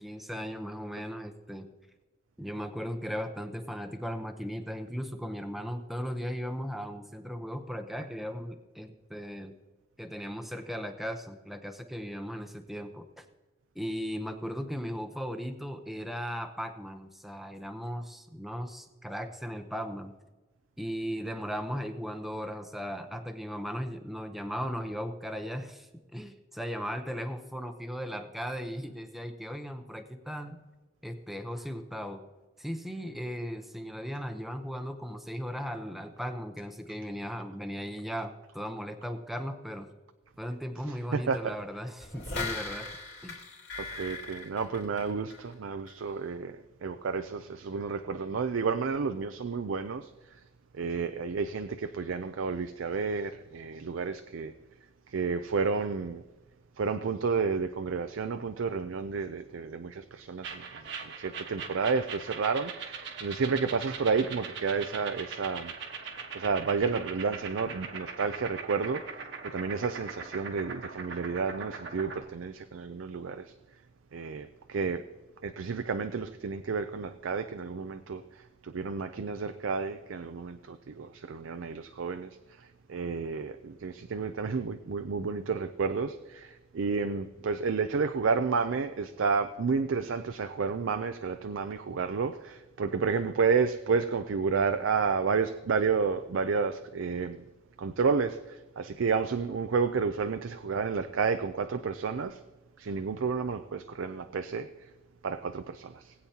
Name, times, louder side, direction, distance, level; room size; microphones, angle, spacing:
voice 1, 0.0-1.7 2.4-9.5 10.0-13.2 13.7-20.1 20.8-30.6 31.0-32.2 32.6-39.9 40.4-42.9 43.2-43.4, equal, ahead, 0.8 m, -37 dB
voice 2, 41.1-41.5 43.8-50.4 50.7-54.5 55.1-56.2 56.8-65.7 66.3-73.5 74.1-75.0 75.4-97.4 97.8-102.4 102.8-104.9 105.2-106.1, right 5 dB, 75° right, 0.5 m, -31 dB
sound 1, 42.0-45.5 45.9-46.0, left 3 dB, 60° left, 3.2 m, -39 dB
sound 2, 60.4-72.2, right 5 dB, 60° right, 1.2 m, -41 dB
19.5 x 8.7 x 2.9 m
head